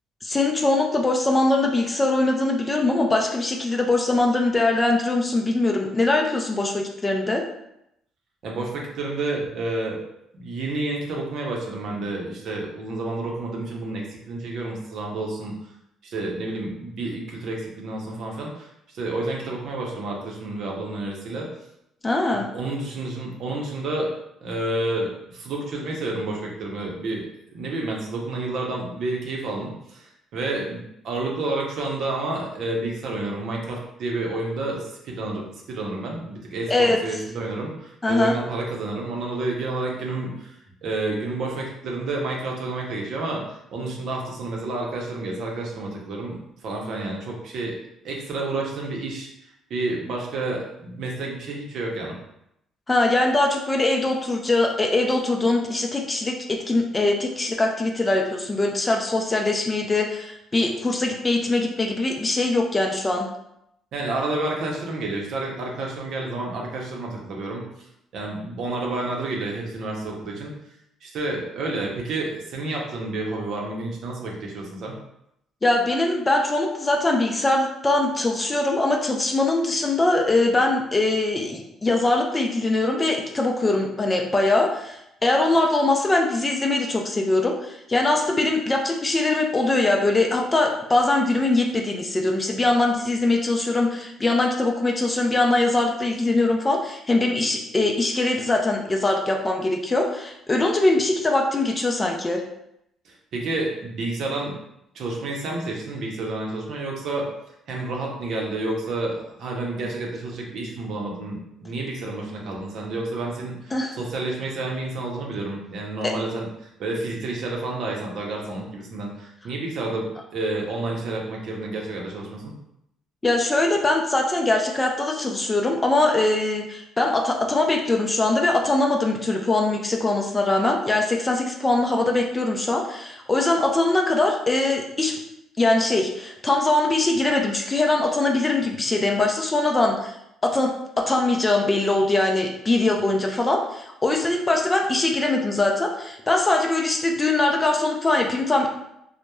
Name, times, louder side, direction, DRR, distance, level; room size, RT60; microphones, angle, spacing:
voice 1, 0.2-7.4 22.0-22.5 36.7-37.0 38.0-38.3 52.9-63.3 75.6-102.4 113.7-113.9 116.0-116.1 123.2-135.2 135.6-140.1 140.4-148.7, left 2 dB, 20° left, 1 dB, 0.3 m, -22 dB
voice 2, 8.4-10.0 10.3-15.5 16.0-18.7 18.9-21.5 22.3-24.1 24.4-40.5 40.8-47.8 48.0-49.3 49.7-52.2 63.9-67.7 68.1-70.5 71.0-74.9 103.0-104.6 104.9-107.3 107.7-122.5, right 2 dB, 65° right, -1 dB, 0.6 m, -30 dB
2.9 x 2.0 x 2.2 m, 0.80 s
cardioid pair, 115°, 0 cm